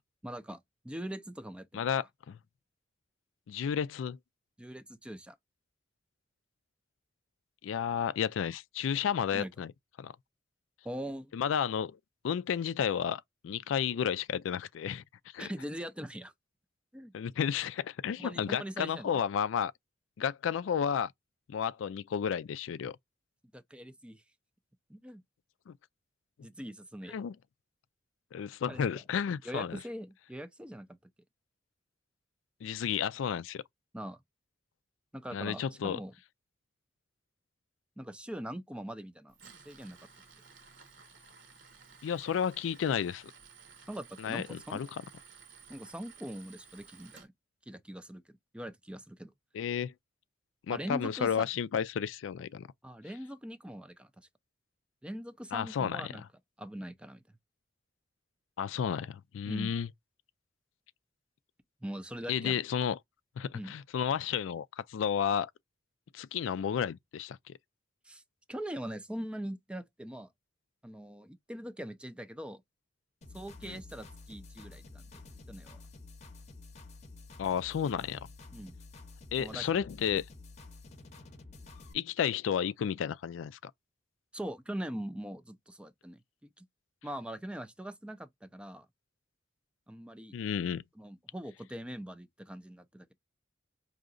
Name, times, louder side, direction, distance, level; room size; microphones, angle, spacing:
voice 1, 0.2-1.9 4.6-5.4 9.3-9.5 10.8-11.3 15.4-16.3 16.9-17.1 18.2-19.2 23.5-24.2 24.9-25.2 26.4-27.2 28.7-28.9 29.4-31.0 33.9-34.2 35.1-36.1 38.0-39.3 39.7-40.0 43.9-44.8 45.7-47.3 47.7-49.3 50.7-51.5 52.8-54.3 55.0-56.2 56.6-57.2 59.5-59.8 61.8-62.6 63.5-63.8 68.1-68.2 68.5-70.3 70.8-72.6 73.3-75.8 78.5-78.8 79.4-79.7 84.3-86.6 87.0-88.9 89.9-90.4 91.0-93.1, equal, 5° right, 0.4 m, -42 dB
voice 2, 1.7-2.4 3.5-4.2 7.6-9.7 10.0-10.1 11.3-12.0 12.2-15.0 15.3-15.5 17.1-19.7 20.2-21.1 21.5-23.0 25.7-25.8 27.1-27.4 28.3-29.8 32.6-33.6 35.3-36.0 42.0-43.3 44.2-44.9 49.5-49.9 50.7-52.7 55.5-56.1 58.6-59.9 62.3-63.0 63.4-65.5 66.1-67.5 73.6-73.8 77.4-78.3 79.3-80.2 81.9-83.7 90.3-90.8, left 8 dB, 90° left, 0.3 m, -32 dB
Tools, 39.3-47.3, right 5 dB, 70° right, 1.1 m, -55 dB
sound 1, 73.2-81.9, left 3 dB, 40° left, 0.8 m, -50 dB
4.9 x 2.8 x 2.5 m
head